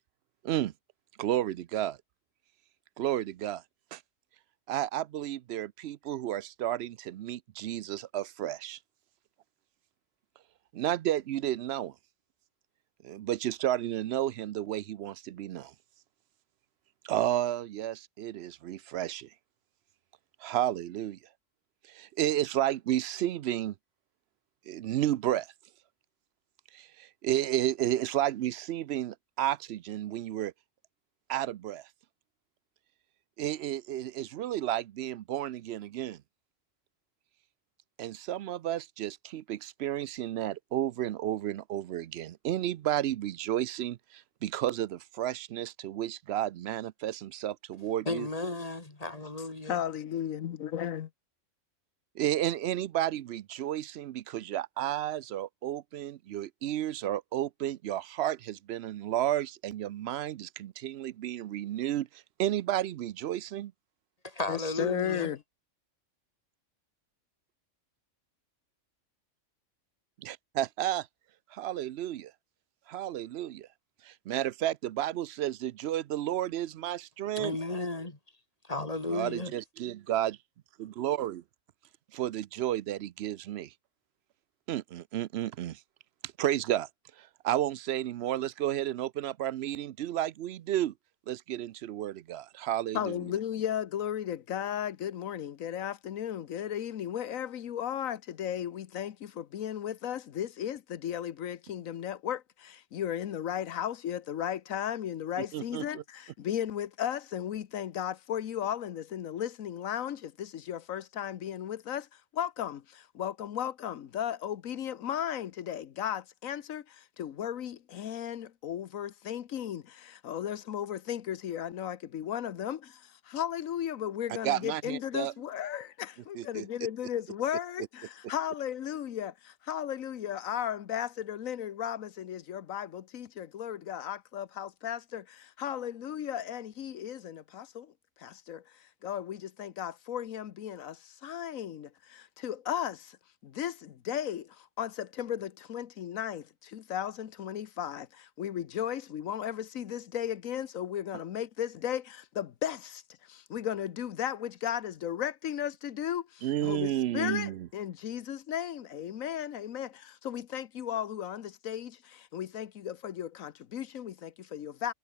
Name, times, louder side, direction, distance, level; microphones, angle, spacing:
voice 1, 1.2-2.0 3.0-3.6 3.9-4.0 4.7-8.8 10.7-11.9 13.0-15.7 17.0-19.3 20.4-21.2 21.9-23.7 24.7-25.5 26.7-30.5 31.3-31.9 33.4-36.2 38.0-48.3 52.2-63.7 70.2-71.0 71.5-72.3 72.9-73.7 74.0-77.6 79.1-80.4 80.8-81.4 82.1-83.7 84.7-85.8 86.2-86.9 87.2-90.9 91.3-93.1 105.5-106.0 124.4-125.3 126.3-126.7 156.4-157.7, right 12 dB, 65° right, 0.7 m, -32 dB
voice 2, 48.1-49.8 64.2-65.3 77.4-78.2 78.7-79.5, left 2 dB, 30° left, 2.3 m, -34 dB
voice 3, 49.7-51.1 64.5-65.4 92.9-137.9 138.2-143.2 143.4-164.9, left 10 dB, 85° left, 1.3 m, -35 dB
omnidirectional pair, 1.4 m